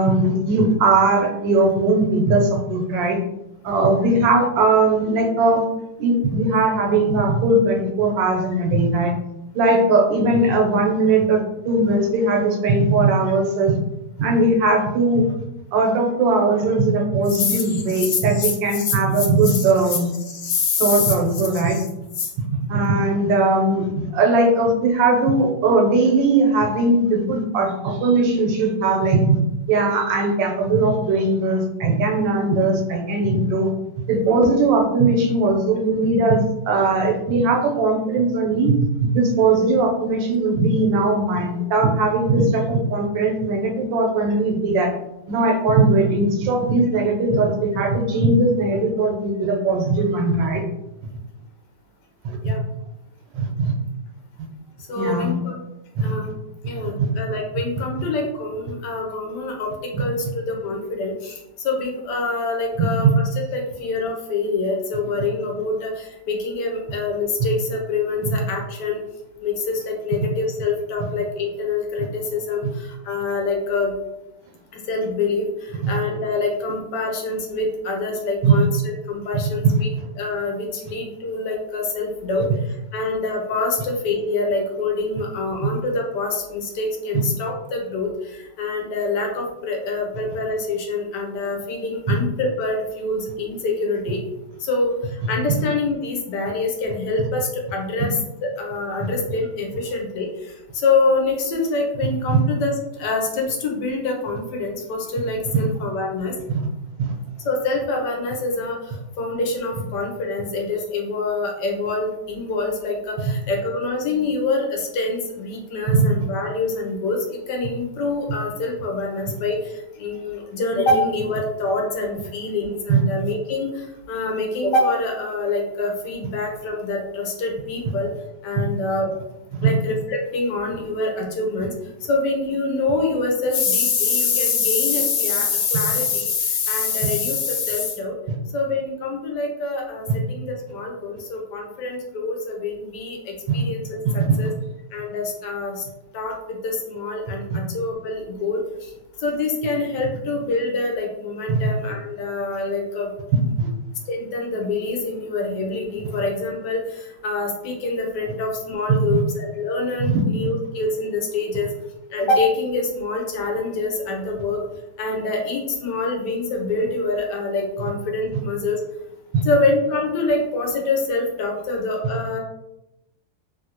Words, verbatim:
um, you are your own biggest support, right? Uh, we have um, like uh, if we are having a full twenty-four hours in a day, right? Like uh, even uh, one minute or two minutes, we have to spend for ourselves, and we have to uh, talk to ourselves in a positive way that we can have a good um, thought also, right? And um, uh, like uh, we have to uh, daily having the good aff- affirmation should have like, yeah, I'm capable of doing this, I can learn this, I can improve. The positive affirmation also will lead us, uh, if we have the confidence only, this positive affirmation will be in our mind. Without having this type of confidence, negative thought only will be that no, I can't do it. Instead of these negative thoughts, we have to change this negative thought into the positive one, right? Yeah. So Yeah. when co- um, yeah, uh, like when come to like com- uh, common obstacles to the confidence, so big uh, like uh, first is like fear of failure. So worrying about uh, making a uh, mistakes uh, prevents uh, action. Next is like negative self talk, like internal criticism, uh, like. Uh, self belief and uh, like compassions with others, like constant compassions with uh, which lead to like uh, self doubt and uh, past failure, like holding uh, on to the past mistakes can stop the growth and uh, lack of pre- uh, preparation and uh, feeling unprepared fuels insecurity. So understanding these barriers can help us to address uh, address them efficiently. So next is like when come to the st- uh, steps to build a confidence, first is like self awareness. So self awareness is a foundation of confidence. It is evol- evol- involves like uh, recognizing your strengths, weakness, and values and goals. You can improve uh, self awareness by mm, journaling your thoughts and feelings and uh, making uh, making for uh, like uh, feedback from the trusted people and. Uh, like reflecting on your achievements. So when you know yourself deeply, you can gain a, clear, a clarity and uh, reduce the self doubt. So when you come to like uh, uh, setting the small goals, so confidence grows uh, when we experience a success and uh, st- uh, start with the small and achievable goal. So this can help to build uh, like momentum and uh, like uh, strengthen the beliefs in your ability. For example, uh, speak in the front of small groups and learn on new skills in the stages and taking a small challenges at the work and uh, each small wins uh, build your uh, like confident muscles. So when come to like positive self talk, so the uh,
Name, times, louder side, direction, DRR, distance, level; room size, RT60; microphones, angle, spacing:
voice 1, 0.0-3.2 3.6-5.7 6.0-9.1 9.5-13.8 14.2-15.3 15.7-20.1 20.8-21.8 22.7-29.4 29.7-33.7 34.1-38.7 39.0-44.9 45.3-50.6 52.2-52.5 53.3-53.7 54.9-55.4 56.0-56.1 57.0-57.1 59.9-60.0 62.8-62.9 68.2-68.3 71.0-71.1 75.8-75.9 78.4-78.5 79.3-79.4 87.1-87.2 92.1-92.2 99.0-99.1 102.3-102.4 106.5-106.6 107.0-107.1 115.9-116.0 122.9-123.0 129.5-129.7 143.5-143.6 144.0-144.4 147.5-147.6 151.5-151.6 153.6-153.7 159.0-159.2 160.0-160.2 169.3-169.4, right 3 dB, 85° right, 2 dB, 1.3 m, -19 dB
voice 2, 17.3-19.6 19.9-20.0 20.3-21.1 21.7-21.8 22.2-22.3 52.4-52.6 54.9-55.6 56.0-56.3 56.6-61.4 61.6-69.0 69.4-74.0 74.7-79.9 80.2-94.2 94.6-102.7 103.0-106.3 107.4-128.1 128.4-129.1 129.6-131.7 132.1-138.1 138.5-144.5 144.9-145.8 146.1-148.9 149.2-153.1 154.1-161.7 162.1-164.6 165.0-168.8 169.4-172.4, left 3 dB, 75° left, 1 dB, 1.2 m, -25 dB
3.0 x 2.6 x 2.7 m, 0.90 s
omnidirectional pair, 1.9 m